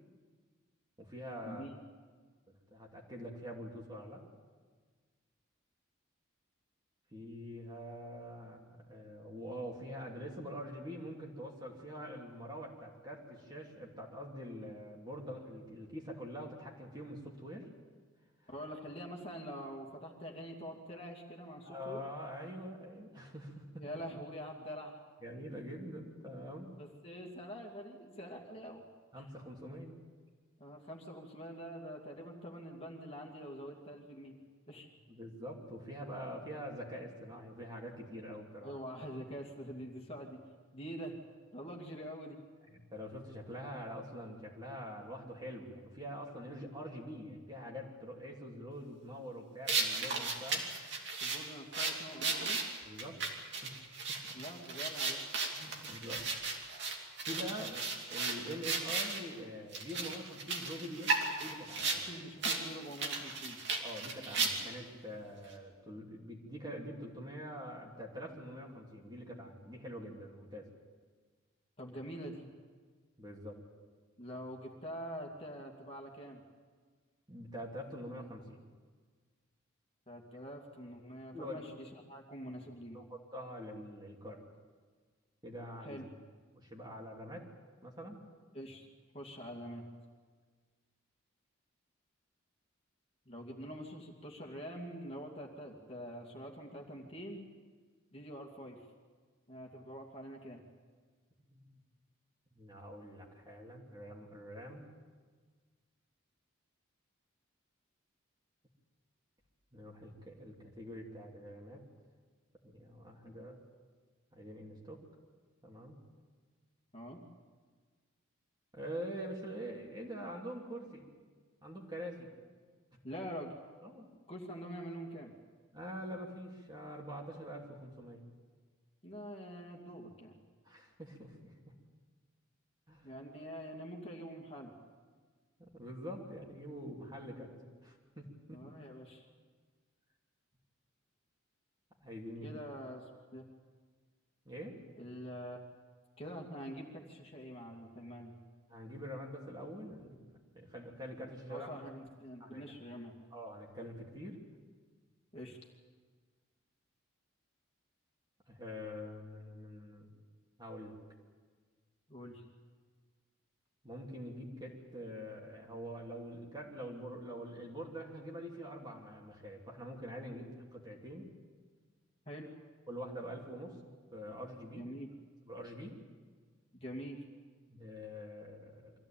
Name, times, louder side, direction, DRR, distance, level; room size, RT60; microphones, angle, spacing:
voice 1, 1.0-1.6 2.5-4.2 7.1-17.7 21.7-23.6 25.2-26.8 29.1-30.0 35.1-38.8 42.7-50.6 52.8-53.2 53.6-53.8 54.1-54.4 55.5-56.3 57.2-57.8 58.1-62.1 63.8-70.7 73.2-73.6 77.3-78.6 81.3-81.7 82.9-84.4 85.4-86.0 86.5-87.5 87.8-88.2 101.5-101.8 102.5-104.9 109.7-111.8 112.6-113.6 114.3-115.0 115.6-116.0 118.7-121.1 121.6-122.3 123.8-124.1 125.7-128.2 130.6-131.7 132.9-133.1 135.6-138.6 142.0-142.6 144.4-144.8 148.7-151.7 152.4-152.6 153.3-154.4 158.5-160.1 160.6-161.0 163.8-171.3 172.9-173.8 174.1-174.9 175.5-176.0 177.7-178.9, equal, 20° right, -1 dB, 2.8 m, -45 dB
voice 2, 18.5-22.0 23.8-25.0 26.8-28.8 29.2-29.3 30.6-34.4 34.7-34.9 38.6-40.4 40.7-41.2 41.5-42.4 51.2-52.6 54.3-55.2 57.6-57.7 61.8-63.6 71.8-72.5 74.2-76.4 80.1-83.0 85.8-86.1 88.5-88.9 89.1-89.8 93.3-97.5 98.1-98.8 99.5-100.6 116.9-117.2 123.0-123.5 124.3-125.3 129.0-130.3 133.0-134.7 138.5-139.3 142.4-143.0 143.3-143.5 145.0-145.6 146.2-148.4 151.5-153.1 155.3-155.6 162.1-162.5 172.3-172.5 174.8-175.1 176.7-177.2, equal, 30° left, 0 dB, 2.5 m, -45 dB
sound 1, 49.7-59.2 59.7-62.0 62.4-62.6 62.9-64.8, right 4 dB, 55° right, 3.0 m, -35 dB
24.5 x 15.5 x 8.9 m, 1.5 s
head